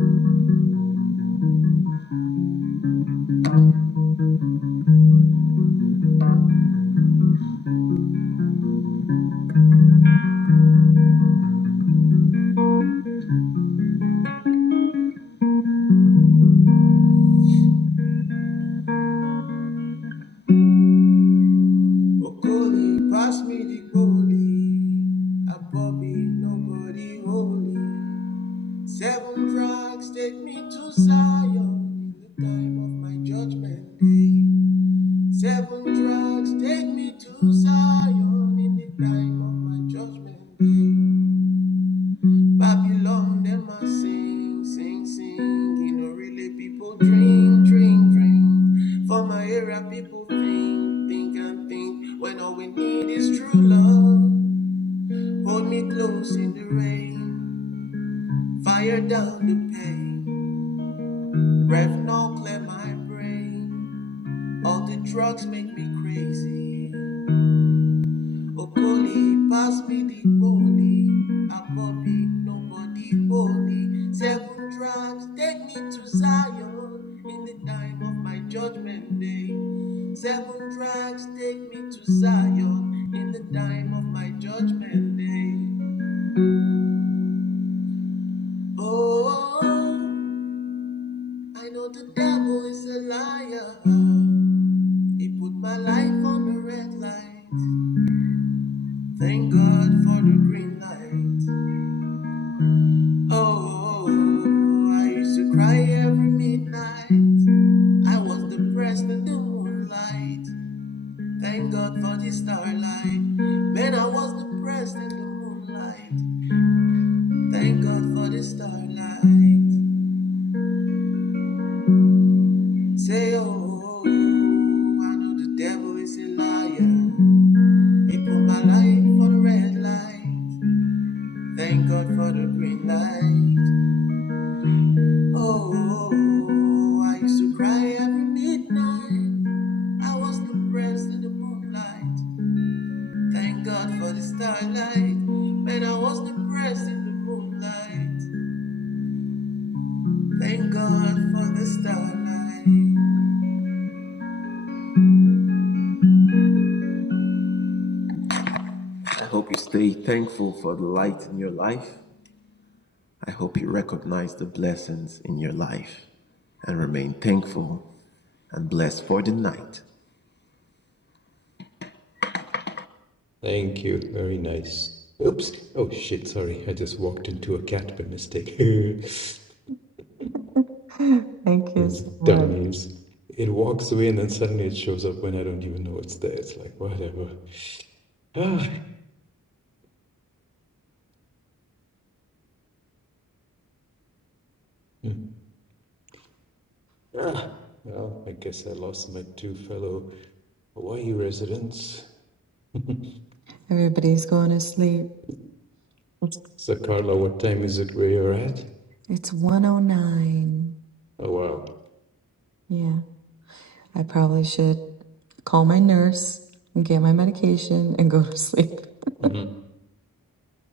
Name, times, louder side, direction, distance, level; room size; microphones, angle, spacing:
voice 1, 0.0-161.9 163.3-166.0 166.6-167.8 168.5-169.8 171.8-171.9 172.2-172.9, left 4 dB, 30° left, 1.1 m, -21 dB
voice 2, 173.4-174.9 175.2-179.4 180.2-180.3 181.8-181.9 182.3-182.9 183.4-187.8 188.3-188.8 195.0-195.2 197.1-197.5 197.8-200.0 200.8-202.1 206.6-208.5 211.2-211.6 219.2-219.4, equal, 15° right, 3.7 m, -26 dB
voice 3, 180.6-182.5 203.5-205.1 206.2-206.3 209.1-210.7 212.7-213.1 213.5-214.8 215.5-216.4 216.7-218.7 219.2-219.4, right 7 dB, 55° right, 1.0 m, -20 dB
28.5 x 21.5 x 8.1 m
wide cardioid pair, 85°, 35 cm